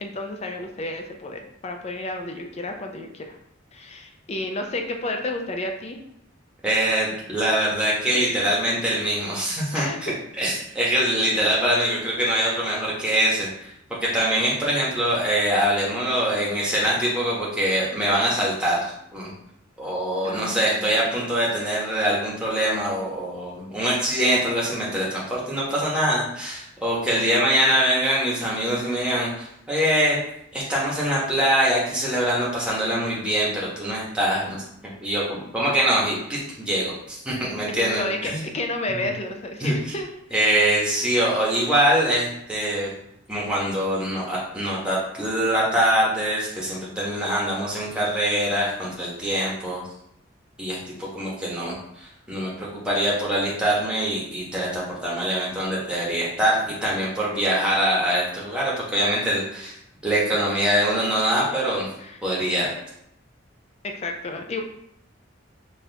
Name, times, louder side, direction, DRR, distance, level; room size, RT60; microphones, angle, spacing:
voice 1, 0.0-3.4 3.7-6.0 9.7-10.2 20.2-20.9 27.1-27.4 37.7-40.1 62.0-62.4 63.8-64.6, left 2 dB, 30° left, 3 dB, 0.4 m, -31 dB
voice 2, 6.6-10.1 10.4-13.7 14.0-18.8 19.1-19.3 19.8-30.2 30.5-34.6 35.0-38.4 38.9-39.0 39.6-39.9 40.3-42.9 43.3-49.8 50.6-59.7 60.0-61.9 62.2-62.7, right 1 dB, 5° right, -6 dB, 1.0 m, -23 dB
4.3 x 2.5 x 3.3 m, 0.77 s
head